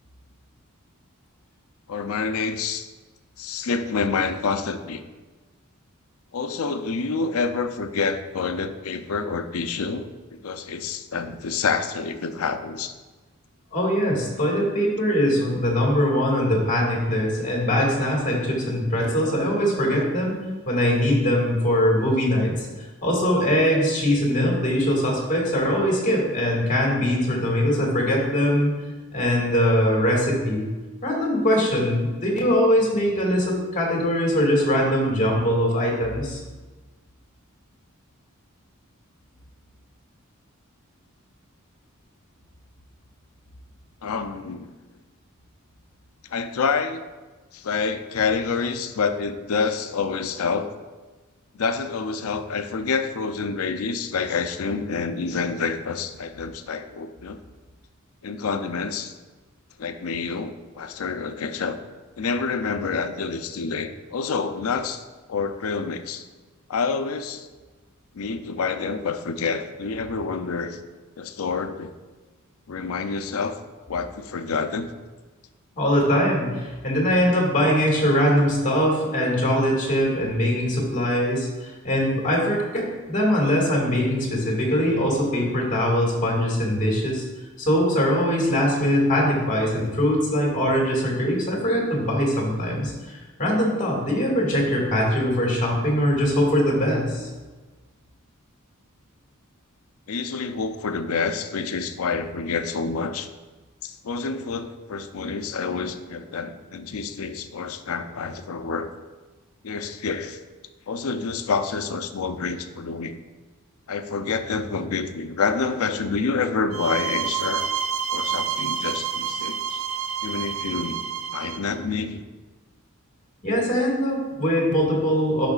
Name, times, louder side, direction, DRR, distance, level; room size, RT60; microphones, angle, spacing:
voice 1, 1.9-2.9 3.4-5.0 6.3-12.9 44.0-44.7 46.3-47.0 47.5-50.7 51.5-57.4 58.2-59.1 59.8-61.8 62.2-66.3 66.7-67.5 68.2-70.8 71.2-71.9 72.7-73.6 73.9-74.9 100.1-103.3 103.8-108.9 109.6-110.4 110.9-113.2 113.9-117.7 118.1-119.8 120.2-121.0 121.3-122.2, left 5 dB, 75° left, 9 dB, 0.5 m, -28 dB
voice 2, 13.7-20.4 20.7-22.7 23.0-28.7 29.1-30.7 31.0-36.4 75.8-87.2 87.6-97.3 123.4-125.5, equal, 35° left, -2 dB, 1.9 m, -22 dB
sound 1, 116.7-121.6, right 7 dB, 75° right, 0.5 m, -28 dB
10.5 x 5.7 x 2.4 m, 1.3 s
head